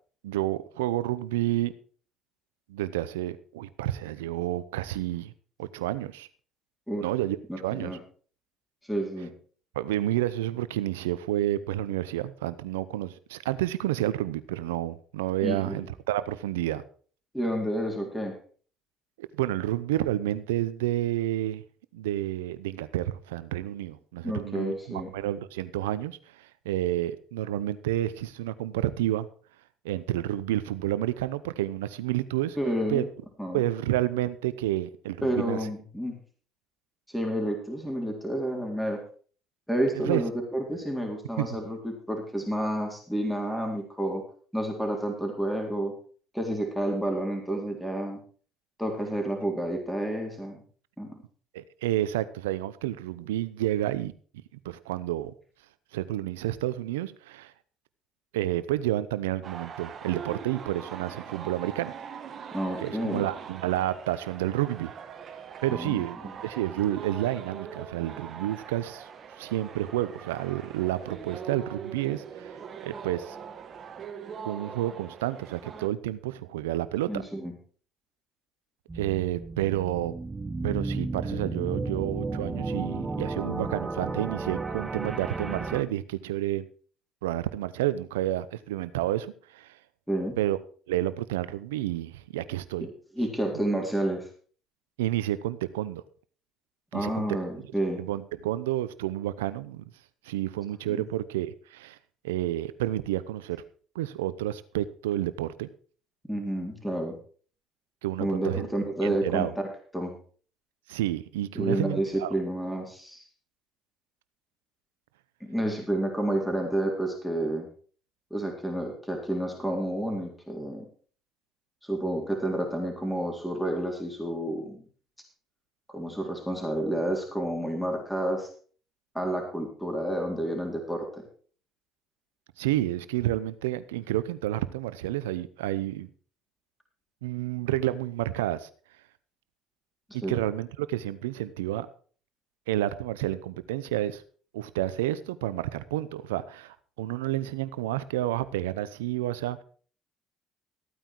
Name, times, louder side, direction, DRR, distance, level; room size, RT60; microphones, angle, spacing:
voice 1, 0.2-1.7 2.7-5.3 5.6-6.3 7.0-7.4 7.6-8.0 9.7-16.8 19.2-21.6 21.9-29.3 29.8-32.6 32.9-33.0 33.5-35.6 39.9-40.2 41.4-41.5 51.5-54.1 54.6-55.3 55.9-57.5 58.3-61.9 62.8-64.9 65.6-69.1 69.4-72.5 72.8-73.4 74.4-77.2 78.9-80.2 80.6-86.6 87.2-89.8 90.4-90.6 90.9-92.9 95.0-96.0 96.9-97.3 98.0-99.9 100.2-102.0 102.2-103.6 103.9-105.7 108.0-108.7 109.0-109.5 110.9-112.3 132.6-136.1 137.2-138.7 140.1-141.9 142.7-144.2 144.5-149.6, right 14 dB, 90° right, 15 dB, 0.7 m, -30 dB
voice 2, 7.5-8.0 8.9-9.3 15.4-15.8 17.3-18.3 24.2-25.1 32.6-33.1 33.4-33.6 35.2-36.1 37.1-39.0 39.7-44.2 44.5-45.9 46.3-48.2 48.8-50.6 51.0-51.1 62.5-63.3 65.7-66.0 77.1-77.5 90.1-90.4 92.8-92.9 93.2-94.3 96.9-98.0 100.9-101.0 106.3-107.2 108.2-109.7 109.9-110.2 111.6-113.2 115.4-117.7 118.3-120.8 121.8-124.8 125.9-128.5 129.1-131.2 140.2-140.4, right 1 dB, 5° left, 1 dB, 3.8 m, -30 dB
Roller Derby - San Francisco, 59.4-75.9, right 7 dB, 50° right, 1.8 m, -42 dB
sound 1, 78.9-85.8, right 3 dB, 25° right, 1.4 m, -33 dB
14.5 x 9.0 x 4.6 m, 0.43 s
hypercardioid pair, 65°, 0 cm